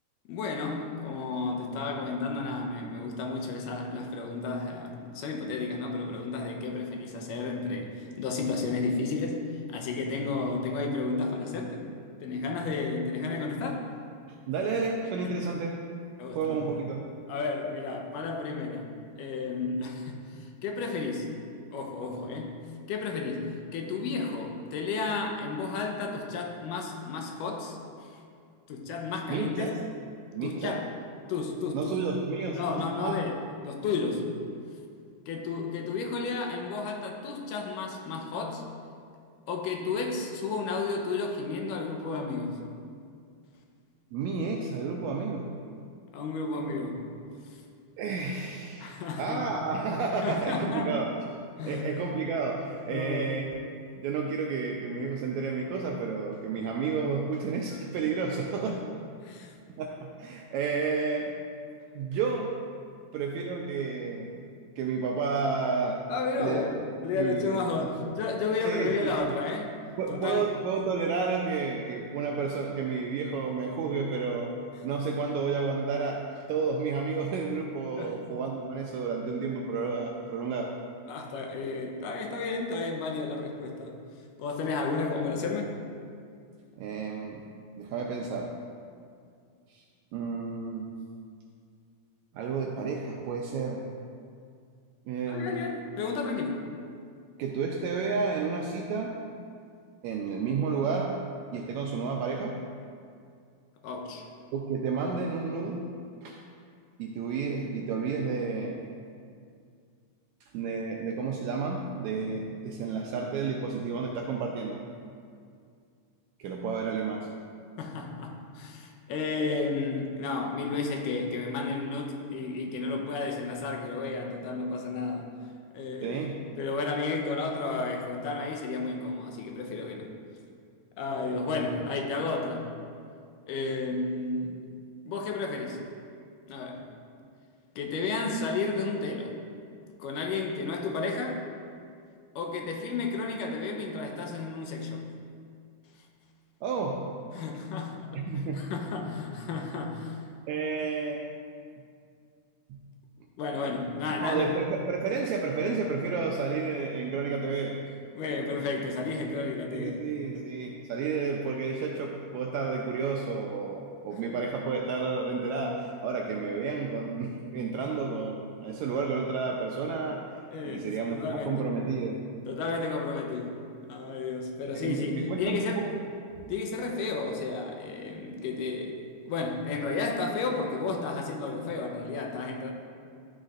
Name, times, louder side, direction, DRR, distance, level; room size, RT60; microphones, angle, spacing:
voice 1, 0.3-11.8 12.2-13.9 15.3-15.4 16.2-16.6 17.3-18.9 19.2-21.3 21.7-22.6 22.9-28.2 28.7-29.8 30.4-30.8 31.3-31.9 32.5-34.2 35.3-38.6 39.5-42.6 46.1-47.0 48.8-49.4 50.2-51.0 51.6-51.9 52.9-53.3 58.6-58.8 59.2-59.5 66.1-69.7 70.1-70.5 78.0-78.2 81.1-84.0 84.4-85.7 95.3-96.6 103.8-104.3 117.8-125.3 125.7-126.2 126.6-130.1 131.0-132.7 133.5-134.5 135.1-135.8 136.5-136.8 137.8-139.3 140.0-141.4 142.4-145.1 147.3-150.2 153.4-154.5 158.2-160.1 160.3-160.4 167.8-167.9 170.5-171.7 172.5-173.6 173.9-175.1 175.4-175.8 176.5-179.0 179.3-182.7, left 4 dB, 85° left, 2 dB, 2.4 m, -32 dB
voice 2, 14.5-15.7 16.3-17.1 29.3-29.7 30.3-30.8 31.7-33.2 44.1-45.5 48.0-51.1 51.7-53.5 54.0-58.8 59.7-61.3 61.9-62.5 63.1-64.4 64.8-66.0 66.4-66.6 67.1-68.1 68.6-69.4 70.0-74.5 74.8-80.7 86.8-87.4 87.8-88.5 89.7-89.8 90.1-90.9 92.3-93.8 95.1-95.7 97.4-99.2 100.0-101.2 101.5-102.6 104.5-105.8 106.2-106.4 107.0-108.8 110.4-114.8 116.4-117.3 126.0-126.4 146.6-147.1 148.1-148.7 150.5-151.3 152.7-152.8 154.2-157.8 159.7-172.2 174.7-175.9 176.4-176.5, right 4 dB, 80° right, 1 dB, 1.6 m, -31 dB
12.5 x 6.4 x 2.4 m, 2.3 s
omnidirectional pair, 3.7 m